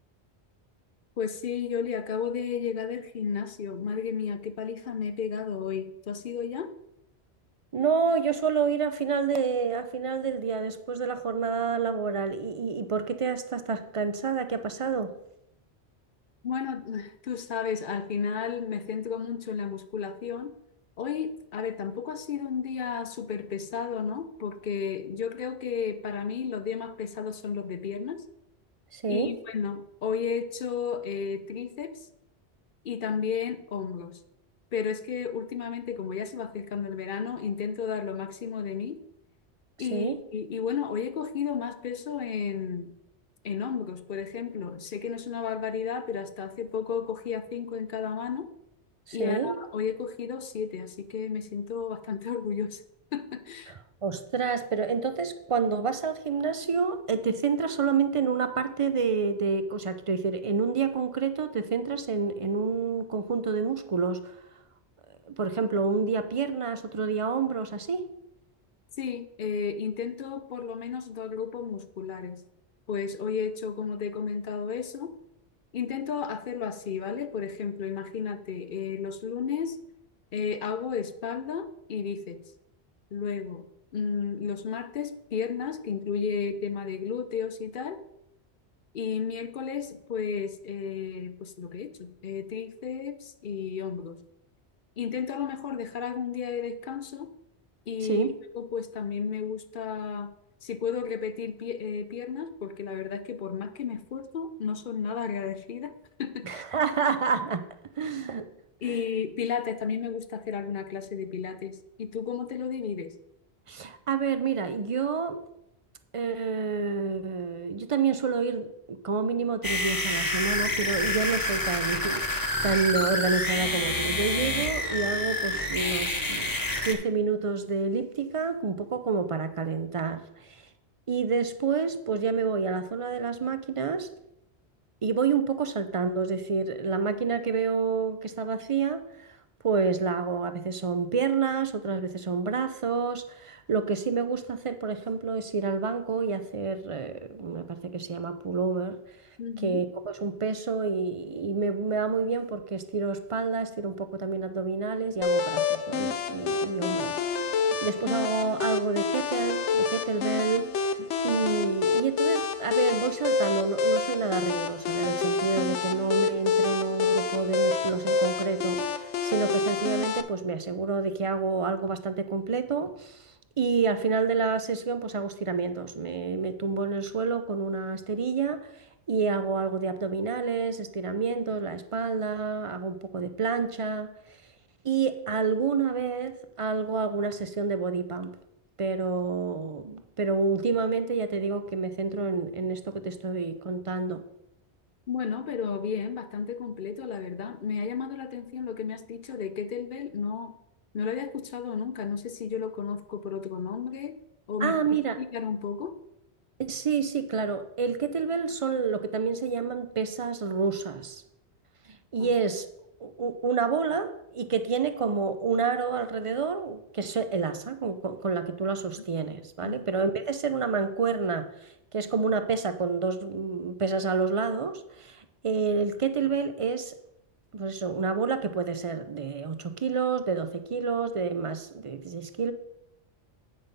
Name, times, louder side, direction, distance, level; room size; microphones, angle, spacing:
voice 1, 1.2-6.7 16.4-20.5 21.0-28.2 29.1-32.1 32.8-34.2 34.7-39.0 39.8-42.9 43.4-48.5 49.1-52.8 53.1-53.8 69.0-72.4 72.9-75.1 75.7-79.8 80.3-82.4 83.1-83.7 83.9-88.0 88.9-94.2 95.0-97.3 97.9-98.3 98.5-100.3 100.6-105.9 106.2-106.6 108.8-113.1 149.4-149.8 195.1-200.6 200.9-204.2 204.5-205.9 212.2-212.3 219.6-219.8, left 6 dB, 55° left, 0.7 m, -33 dB
voice 2, 7.7-15.1 28.9-29.3 39.9-40.2 49.1-49.6 53.7-53.8 54.0-64.3 65.3-68.0 98.1-98.3 106.4-107.7 108.0-108.5 108.9-109.0 113.7-115.4 116.1-126.6 126.8-130.6 131.1-134.1 135.0-139.3 139.6-149.0 149.6-157.2 157.8-160.7 161.0-173.2 173.6-178.7 179.1-184.1 184.8-188.3 188.8-194.2 204.6-205.2 206.6-211.2 212.1-212.7 213.0-221.5 221.9-226.9 227.5-232.5, right 5 dB, 40° right, 0.5 m, -28 dB
sound 1, 119.6-126.9, left 1 dB, 20° left, 0.9 m, -28 dB
sound 2, 155.2-170.2, left 5 dB, 90° left, 1.0 m, -28 dB
8.8 x 5.7 x 5.1 m
omnidirectional pair, 1.1 m